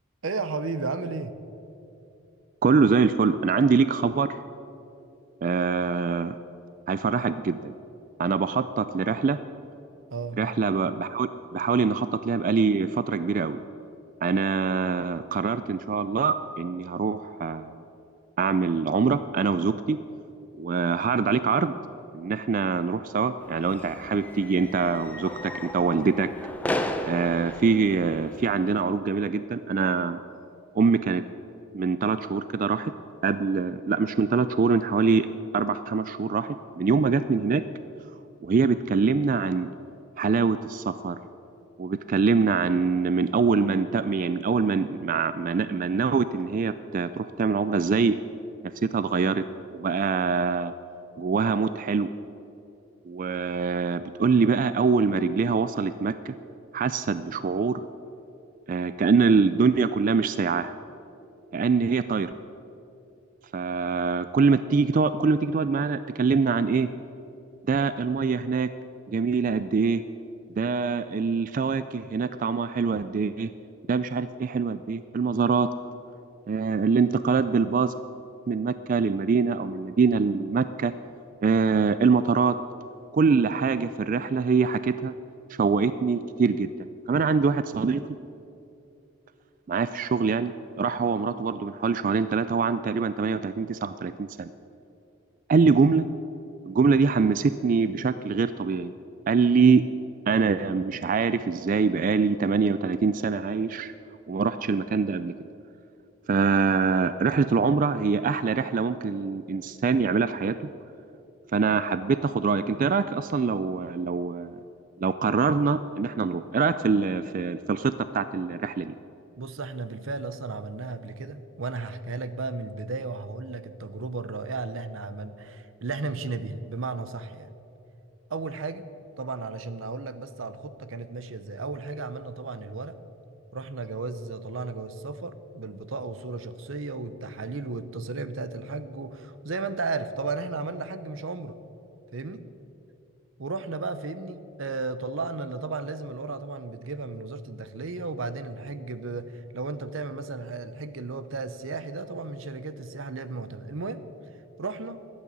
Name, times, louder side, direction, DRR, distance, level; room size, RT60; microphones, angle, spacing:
voice 1, 0.2-1.3 10.1-10.4 119.4-127.5 128.3-128.8 129.2-133.0 133.5-141.6 142.1-142.4 143.4-154.0 154.6-155.0, right 3 dB, 80° right, 13 dB, 0.7 m, -34 dB
voice 2, 2.6-4.4 5.4-6.4 6.9-7.7 8.2-9.4 10.4-13.6 14.2-17.8 18.4-20.0 20.6-21.7 22.1-26.3 27.1-30.2 30.8-31.2 31.7-32.9 33.2-35.3 35.5-37.6 38.4-39.7 40.2-41.2 41.8-48.2 48.6-49.4 49.7-50.7 51.2-52.1 53.1-56.3 56.7-57.8 58.7-60.7 61.5-62.3 63.5-66.9 67.7-68.7 69.1-70.0 70.6-73.5 73.9-75.7 76.5-77.9 78.5-80.9 81.4-82.6 83.1-85.1 85.6-88.0 89.7-94.5 95.5-96.1 96.7-98.9 99.3-99.9 100.3-103.9 104.3-105.3 106.3-110.6 111.5-114.6 115.0-118.9, right 5 dB, 40° right, 13 dB, 0.3 m, -24 dB
sound 1, 23.4-28.7, left 1 dB, 10° left, 0.7 m, -35 dB
12.5 x 8.7 x 8.3 m, 2.8 s
head